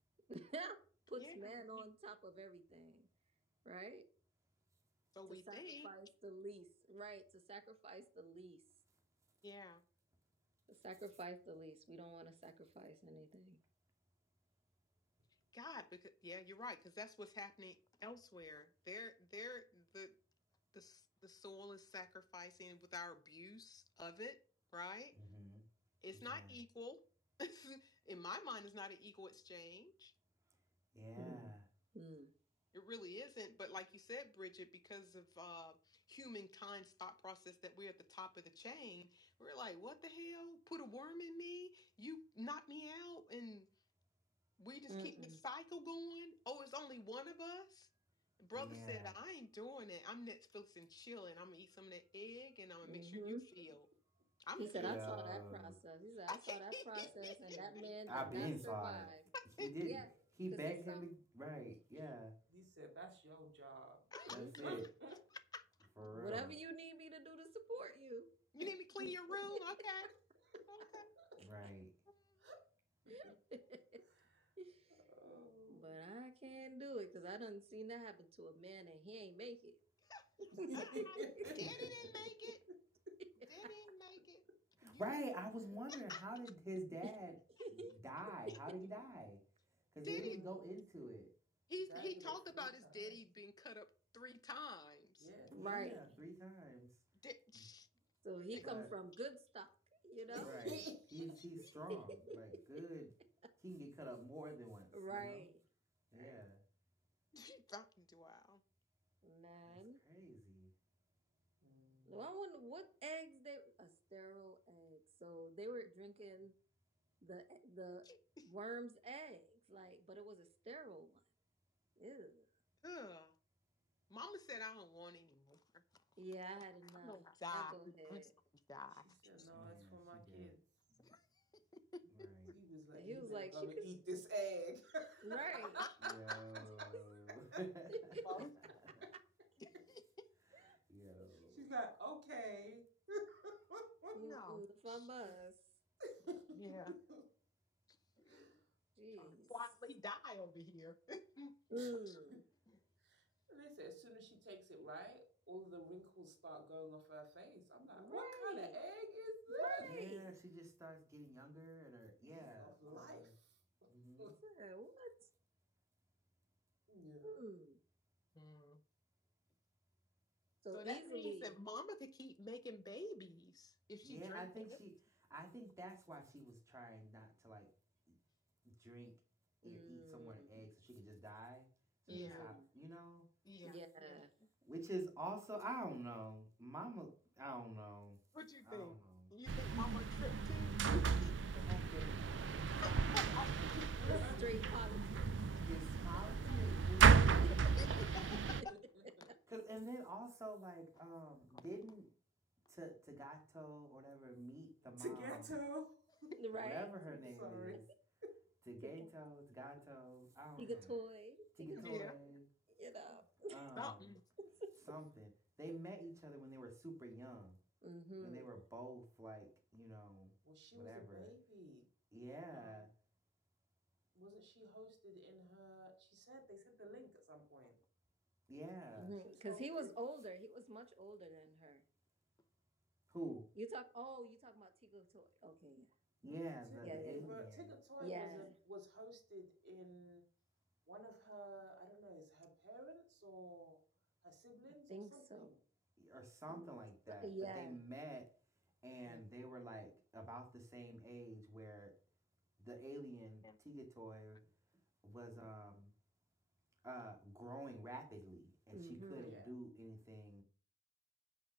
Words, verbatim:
Puts Yeah. man on top of everything, right? So To we think. sacrifice the least, right? To sacrifice the least. Yeah. To sacrifice the least. We don't want to sacrifice anything. God, because yeah, you're right, because that's what's happening elsewhere. They're they're the the the soil is sacrificing with our abuse of it, right? Mm-hmm. It's not Yeah. equal. In my mind, it's not an equal exchange. Yeah. Mm. It really isn't. But like you said, Bridget, because of uh, humankind's thought process that we're at the top of the chain, we're like, what the hell? Put a worm in me? You knock me out? And we just keep the Mm-mm. cycle going? Oh, it's only one of us? Brother said, Yeah. I ain't doing it. I'm Netflix and chilling. I'm going to eat some of that egg and I'm going to make sure you Mm-hmm. feel. I'm He said, I good. saw that Yo. process. He said, I saw that process, and that man I did not been saw it. survive. He did. Yeah, He because it's begged him some. to, right. Yeah. He said, that's your job. That's Mm-hmm. it. For Whatever real. you need me to do to support you. You need me to clean your room? Okay. Okay. Right. Oh. But I can't do it because I done seen that happen to a man and he ain't make it. Daddy didn't make it. Daddy didn't make it. You Right. I was wondering, how did his dad die? How did he die? Because they didn't Daddy, go into it. he Tried he to talked about his suicide. daddy being cut up three times. Yeah. Right. Yeah, three times. Da- So he come But from good stock, you know? right, he's he's strong, like good. He can get cut up more than once, you know. Right. Yeah, Wow. that's Man. crazy. No, I wonder what eggs they a sterile egg. So they were drinking the the worm's eggs, like, but it was a sterile one. Ew. Ugh. Mama said I don't want any more. Yeah, I had I'm enough. gonna Y'all go die. I'm ahead. gonna die. She said, no, it's for Yeah, my she did. kids. Right. He was like, He he was said, I'm like, she gonna could, eat this egg. right. Yo. Yo. She's like, okay. No. Mm-mm, from us. Yeah. Jeez. Quietly die over here. Mm. And they said as soon as she takes it right, all the wrinkles start going off her face. I'm like, what kind of Right. egg is this? Right. Yeah, she just starts getting younger, and her yeah. Of life. hmm Yeah, what? Yeah. Mm. Mm. So So that means that easily. Mama could keep making babies if she Yeah, I drank think it. she. I think that's why she was trying not to like drink or eat someone's Mm. eggs, so she could just die. So she could Yeah. stop, Mm. you know. Yeah. Yeah. Which is also, I don't know, Mama. I don't know. What you I don't think? know. You think Mama tripped too? The whole thing. It's straight politics. It's politics. Cause and then also like um didn't T- Tagato or whatever meet the mom, Tagato. Right. whatever her name Sorry. is. Tagato, Tagato. I don't know. Tigatoy. Tigatoy. Yeah. You know. Um, Something. something. They met each other when they were super young. Mm-hmm. When they were both like, you know, Well, she whatever. was a baby. Yeah. Wasn't she hosted in her? She said they said the link at some point. Yeah. Because he was older. He was much older than her. Who? You talk. Oh, you talking about Tigatoy? Okay. Yeah. The, yeah, the yeah. But Tigatoy yeah. was, was hosted in one of her. I don't know. Is her parents or her siblings? I think or something? so. Or something like that. Yeah. But they met and they were like about the same age where the alien Tigatoy was um uh growing rapidly and mm-hmm. she couldn't yeah. do anything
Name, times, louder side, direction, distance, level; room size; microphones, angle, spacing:
voice 1, 0.3-0.8 1.1-3.1 3.6-4.0 5.3-5.6 5.8-8.6 10.7-13.6 31.2-31.5 31.9-32.3 44.9-45.4 52.8-53.5 54.6-59.2 59.8-60.1 60.5-61.0 61.6-61.7 62.0-62.1 64.3-64.9 66.1-68.3 69.5-69.6 73.1-74.0 74.6-75.0 75.7-79.8 80.4-81.4 81.8-81.9 82.5-82.6 83.6-83.7 85.1-85.2 87.0-87.1 87.6-88.0 88.5-88.6 95.5-96.0 98.2-99.7 100.0-100.6 101.9-102.8 104.9-105.6 106.1-106.5 109.2-110.0 112.1-116.5 117.2-118.1 118.4-121.2 122.0-122.5 126.2-127.1 127.5-128.2 130.9-131.1 132.9-133.5 133.8-133.9 135.2-135.8 136.9-137.0 137.9-138.2 140.5-140.8 144.1-145.5 149.0-149.5 151.7-152.4 157.9-158.7 159.6-160.2 164.4-165.1 167.2-167.8 170.6-171.4 179.6-180.7 182.1-182.7 183.6-184.3 194.1-195.3 197.0-197.9 198.6-198.7 199.3-199.4 206.3-207.2 208.8-209.1 210.6-212.0 212.8-213.7 214.4-214.7 217.8-218.5 228.9-231.8 233.6-235.9 236.2-236.4 236.8-237.3 238.0-238.5 244.9-245.5 246.5-246.7 247.1-247.8 249.0-249.2 258.7-259.3, right 2 dB, 35° right, 1.1 m, -50 dB
voice 2, 5.1-5.9 9.4-9.8 15.5-20.1 20.7-24.4 24.7-25.1 26.0-27.0 27.4-30.1 32.7-43.7 44.6-47.9 48.4-53.9 54.5-55.0 56.3-57.9 59.3-59.7 64.1-64.6 65.5-65.6 68.5-70.1 70.7-71.1 80.0-80.3 80.7-81.2 81.6-82.6 83.5-84.4 84.8-85.0 85.7-86.2 90.0-90.4 91.7-95.3 97.2-97.9 98.5-98.6 101.6-101.7 107.3-108.6 118.1-118.5 122.8-123.3 124.1-125.6 127.0-128.3 128.7-129.1 129.4-129.5 131.0-131.2 131.7-132.5 135.6-135.9 138.2-138.5 139.6-140.0 144.2-144.6 144.9-145.4 146.6-146.9 148.2-148.6 149.2-151.6 162.2-162.3 168.3-168.8 170.7-174.8 182.1-182.5 183.4-183.8 184.1-184.2 188.3-189.0 189.3-191.3 192.8-193.8 196.5-196.6 197.8-198.7 201.0-201.1 201.5-201.7 211.8-212.2 213.8-214.2 253.4-253.6, left 2 dB, 20° left, 0.7 m, -51 dB
voice 3, 30.9-31.6 48.6-49.1 54.8-55.7 58.1-59.1 59.6-60.0 60.4-62.3 64.3-64.8 66.0-66.5 71.4-71.9 84.8-87.3 88.0-89.4 90.0-91.3 95.5-96.9 98.6-98.9 100.4-100.8 101.1-103.1 103.6-105.4 106.1-106.6 109.7-109.8 110.1-110.7 129.5-130.5 132.1-132.2 136.1-137.1 137.3-137.9 140.9-141.6 159.9-163.3 163.9-164.3 174.0-174.9 175.3-177.7 178.1-178.2 178.8-179.1 179.6-181.6 182.4-183.2 184.6-187.1 187.4-188.2 188.7-189.3 191.1-193.3 195.6-197.5 199.5-202.1 202.7-205.1 206.5-207.8 208.7-210.7 211.6-212.4 213.5-214.0 214.9-215.3 215.6-217.5 218.2-219.5 219.7-220.3 220.7-221.3 222.1-222.9 228.5-229.1 233.1-233.4 236.2-237.6 246.0-247.3 247.5-248.3 248.8-251.9 252.6-254.4 255.0-255.9 256.8-260.4, right 1 dB, 15° right, 2.2 m, -50 dB
voice 4, 57.0-58.4 60.0-60.1 62.5-64.3 64.6-65.2 68.6-68.7 69.0-69.4 70.3-70.9 71.2-71.3 71.6-71.7 72.4-72.6 73.2-73.3 74.0-74.5 75.1-76.0 80.5-81.9 82.7-82.8 85.6-85.7 90.2-91.2 91.7-93.2 95.2-96.3 100.3-101.3 111.6-112.2 128.9-130.5 132.5-137.6 138.3-138.4 139.0-139.1 141.3-142.8 143.1-144.3 145.2-145.4 146.0-146.6 146.9-147.2 148.3-148.6 151.7-152.0 153.0-159.9 162.0-163.5 164.2-164.3 166.9-167.5 193.7-194.4 198.4-199.3 204.8-206.0 207.1-207.8 208.2-208.3 210.6-210.9 211.7-211.9 214.4-214.5 220.4-221.9 222.5-222.9 224.1-227.8 229.2-229.9 236.7-240.2 240.9-243.8 244.2-245.6 259.2-259.5, right 1 dB, 70° right, 2.6 m, -51 dB
sound 1, 189.5-198.6, right 5 dB, 85° right, 0.5 m, -35 dB
10.0 x 5.8 x 5.5 m
head